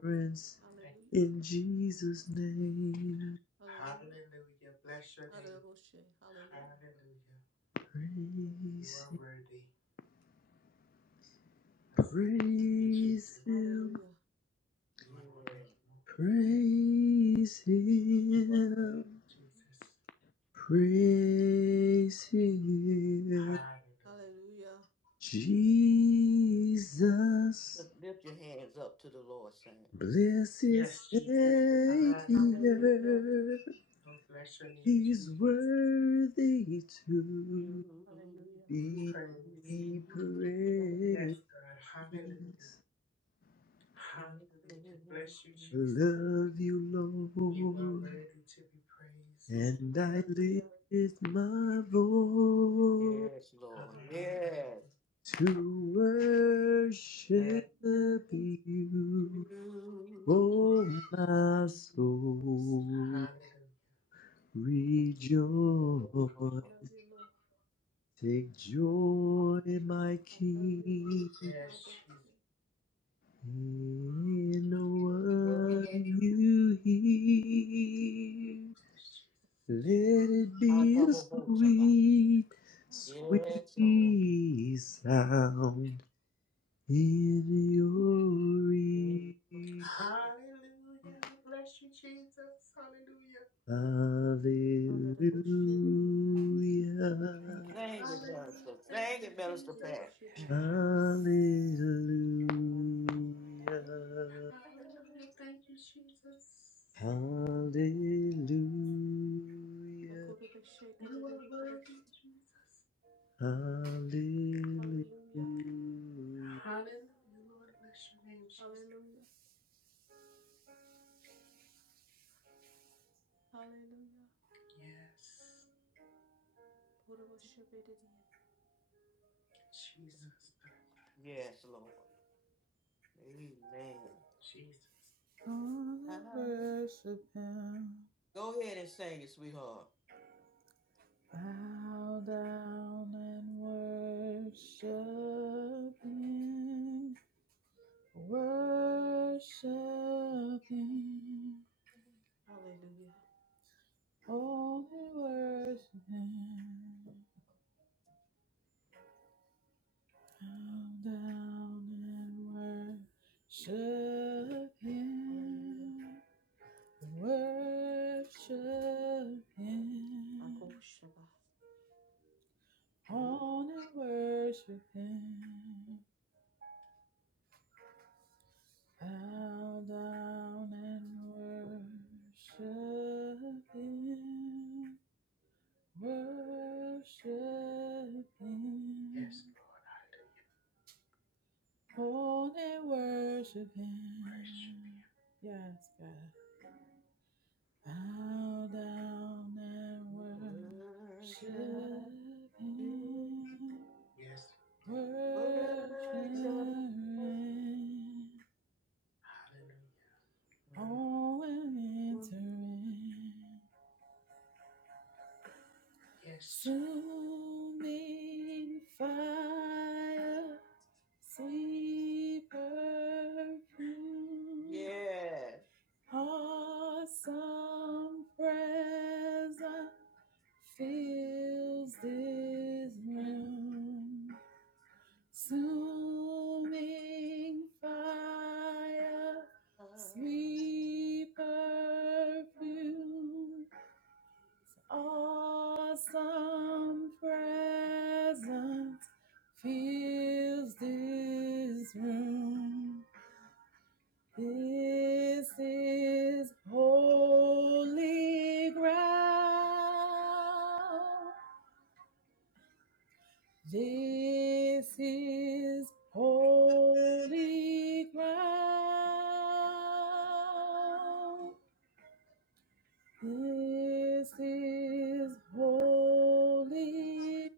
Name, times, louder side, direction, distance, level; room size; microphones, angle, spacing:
voice 1, 0.0-0.6 1.1-3.4 7.9-9.0 12.0-14.0 16.1-19.2 20.5-23.6 25.2-27.8 29.9-30.9 31.3-33.6 34.9-37.8 38.7-39.1 39.7-41.3 42.2-42.8 45.7-48.2 49.5-50.6 50.9-53.3 55.2-59.4 60.3-63.3 64.1-64.3 64.5-66.6 68.2-71.5 73.4-78.7 79.7-83.4 83.8-86.0 86.9-89.8 91.0-91.3 93.7-97.7 100.5-104.5 106.9-110.3 113.4-115.1 115.3-116.6, left 4 dB, 45° left, 0.4 m, -30 dB
voice 2, 0.6-1.2 3.6-4.1 5.3-6.7 13.5-14.2 24.0-24.9 32.3-33.2 38.1-38.8 50.0-50.8 53.9-54.4 57.4-57.9 59.7-59.8 62.4-62.7 66.6-67.3 70.3-71.2 71.6-72.0 82.9-83.3 94.9-95.4 95.7-96.3 99.0-99.3 99.7-99.9 100.2-101.0 110.1-111.8 114.8-115.5 118.6-119.3 123.5-124.3 127.1-128.2 152.5-153.2 165.3-165.9 170.4-171.3, right 3 dB, 65° right, 0.9 m, -54 dB
voice 3, 3.7-5.6 6.3-7.4 8.8-9.7 11.9-12.0 12.8-13.4 15.0-16.0 18.3-18.6 19.4-19.9 23.3-24.1 29.6-29.7 30.6-31.3 31.9-32.6 33.5-35.5 38.8-39.5 41.1-42.7 43.9-45.9 47.5-49.7 53.7-54.7 57.3-57.6 60.3-60.4 60.7-61.2 62.9-63.7 67.2-67.3 71.0-72.2 74.1-74.3 75.8-76.2 78.7-79.3 80.2-80.3 81.6-81.7 88.1-88.5 89.8-93.4 98.0-99.1 99.4-100.0 104.3-106.7 110.4-110.5 111.0-112.7 116.3-118.6 124.7-125.6 129.7-130.8 134.4-134.8 173.8-173.9 189.1-190.1 194.2-195.1 203.4-203.5 204.2-204.5 204.8-204.9 206.3-206.6 209.2-210.2 216.2-216.7 223.8-224.0 267.0-267.5 277.1-277.5, left 2 dB, 85° left, 4.5 m, -49 dB
voice 4, 15.1-15.7 16.5-16.6 28.0-29.9 37.6-38.5 39.7-40.5 40.8-40.9 44.2-44.4 44.7-45.1 53.0-54.8 57.4-57.6 57.9-58.2 59.2-60.4 61.7-61.8 65.4-65.6 65.8-66.1 66.4-66.5 69.3-69.5 75.4-76.0 78.4-78.5 80.7-81.5 81.8-81.9 83.1-84.0 88.9-89.2 97.7-100.1 100.4-100.5 104.6-105.2 109.6-109.7 130.2-130.3 131.2-131.9 133.2-134.1 136.1-136.7 138.3-139.8 169.7-169.8 173.1-173.4 200.1-202.1 202.8-203.3 205.3-206.8 207.2-207.3 210.7-211.0 212.1-212.3 224.7-225.6 233.2-233.3 239.8-240.3, equal, ahead, 1.0 m, -46 dB
voice 5, 97.5-98.0 100.4-100.8 101.2-101.5 110.1-110.3 113.1-113.2 113.8-114.0 115.4-115.6 117.8-117.9 120.1-120.3 120.7-121.4 124.5-124.9 126.0-126.2 126.6-126.7 131.9-132.0 133.6-134.2 135.4-138.1 140.1-140.4 141.3-147.2 147.8-147.9 148.1-151.6 152.5-152.8 154.2-157.2 158.9-159.1 160.4-163.1 163.5-166.2 166.6-170.8 171.6-171.8 173.1-176.0 176.6-176.9 177.8-178.1 179.0-185.0 186.0-189.5 191.9-195.0 195.4-196.8 197.8-200.8 201.2-204.5 204.9-208.4 210.7-213.6 214.0-215.7 216.0-216.2 216.6-220.7 221.4-225.0 226.1-230.1 230.8-234.6 235.5-239.6 240.1-244.2 244.9-249.0 249.6-253.5 254.3-261.6 263.6-271.6 272.0-272.2 273.2-277.5, right 3 dB, 50° right, 0.6 m, -36 dB
9.0 x 6.4 x 2.8 m
head